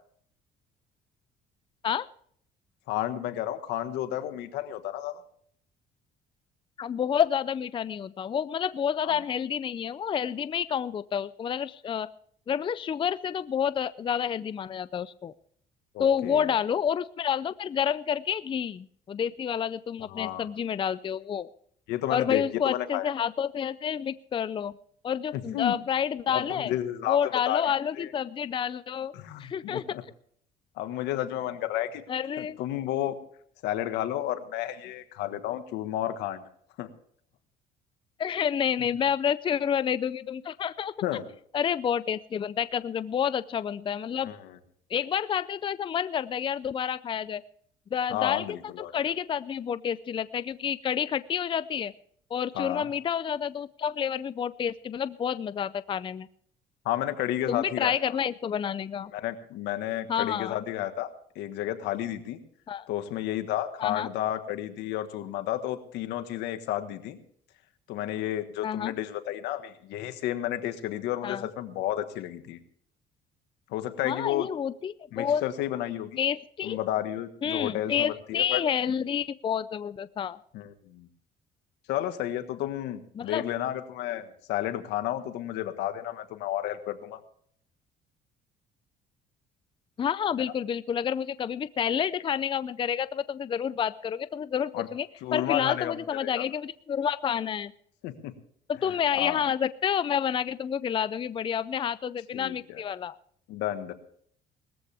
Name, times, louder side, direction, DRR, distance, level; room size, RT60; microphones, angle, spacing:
voice 1, 2.9-5.2 9.0-9.2 15.9-16.5 20.1-20.5 21.9-23.1 25.3-25.7 26.3-27.2 27.5-27.6 28.0-28.1 29.1-30.0 30.8-32.0 32.4-33.1 33.6-36.4 36.8-36.9 41.0-41.2 44.3-44.6 48.1-48.9 52.5-52.9 56.8-58.2 59.1-61.1 61.3-62.4 62.9-67.2 67.9-72.6 73.7-74.5 75.1-76.2 76.6-78.6 80.5-81.1 81.9-87.2 94.7-94.9 95.2-96.4 98.0-98.3 99.1-99.4 102.3-102.8 103.5-103.9, left 12 dB, 90° left, 9 dB, 1.6 m, -32 dB
voice 2, 6.8-12.1 12.5-15.3 16.0-21.5 22.1-24.8 25.0-26.7 27.1-29.1 29.4-29.8 32.1-32.6 38.2-40.9 41.5-44.3 44.9-47.4 47.9-51.9 52.3-56.3 57.5-59.1 60.1-60.6 62.7-62.9 63.8-64.1 68.6-68.9 71.2-71.5 74.0-75.4 76.2-76.8 77.4-80.4 83.2-83.5 90.0-95.1 95.3-97.7 98.7-103.2, left 8 dB, 30° left, 16 dB, 0.5 m, -29 dB
19.5 x 14.0 x 3.5 m, 0.63 s
cardioid pair, 110°, 17 cm